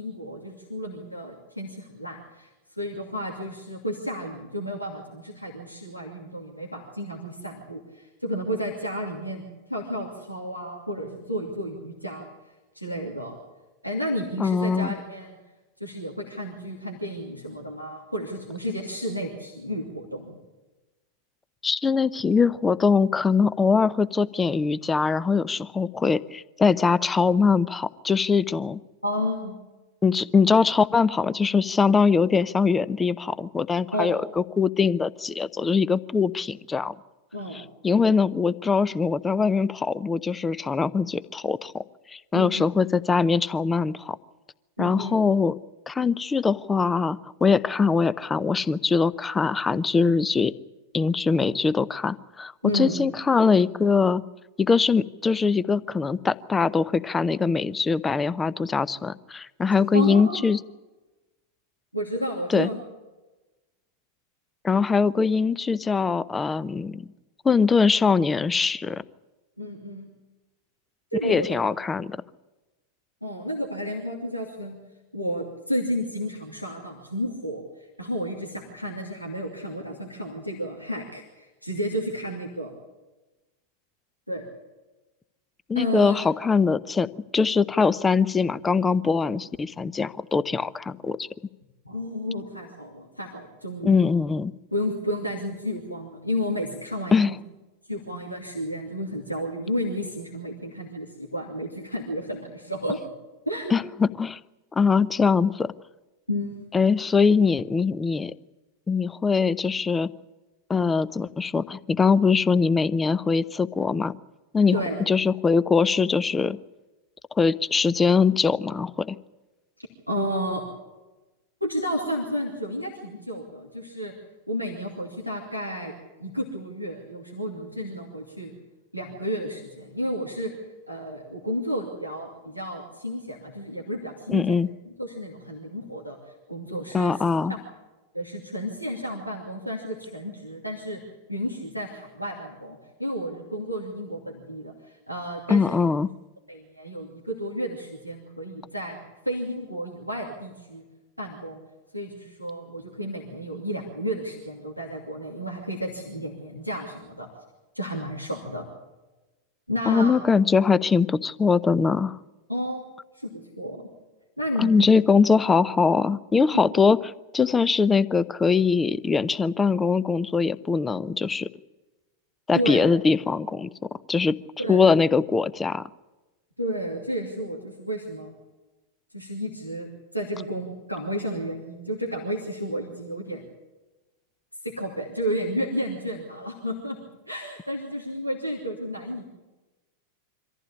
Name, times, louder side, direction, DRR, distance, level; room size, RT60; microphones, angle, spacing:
voice 1, 0.0-2.5 2.8-9.4 9.7-12.3 12.7-13.4 13.8-15.4 15.8-20.4 29.0-29.5 33.9-34.2 37.3-37.6 42.3-42.6 44.8-45.2 52.6-53.0 59.8-60.4 61.9-62.8 69.6-70.1 71.1-71.6 73.2-74.8 75.1-77.6 78.0-82.7 84.3-84.5 85.7-86.2 91.8-93.9 94.7-97.4 97.9-103.1 103.5-103.7 106.3-106.6 114.7-115.0 119.8-120.6 121.6-124.1 124.5-125.9 126.2-128.5 128.9-130.5 130.9-134.6 134.8-136.2 136.5-137.1 138.1-141.0 141.3-145.7 146.5-149.0 149.2-150.8 151.2-151.6 151.9-157.3 157.7-158.7 159.7-160.2 162.5-163.9 164.4-164.9 172.5-172.8 174.6-174.9 176.6-178.3 179.1-183.4 184.6-187.0 187.3-189.3, equal, 90° left, -1 dB, 2.8 m, -31 dB
voice 2, 14.4-14.9 21.6-28.8 30.0-36.9 37.8-41.8 42.1-44.2 44.8-45.5 45.9-50.5 50.9-54.2 54.6-60.6 62.5-62.7 64.6-67.1 67.4-69.0 71.2-72.2 85.7-91.3 93.8-94.5 97.1-97.3 103.7-104.4 104.7-105.7 106.7-108.3 108.9-110.1 110.7-114.1 114.5-114.8 115.1-116.6 117.4-119.2 134.3-134.7 136.9-137.5 145.5-146.1 159.9-162.2 164.6-167.0 167.3-171.5 172.5-173.7 174.1-174.4 174.7-175.8, left 5 dB, 15° left, 17 dB, 0.7 m, -22 dB
24.5 x 15.0 x 8.7 m, 1.1 s
figure-of-eight pair, 90°, 0 cm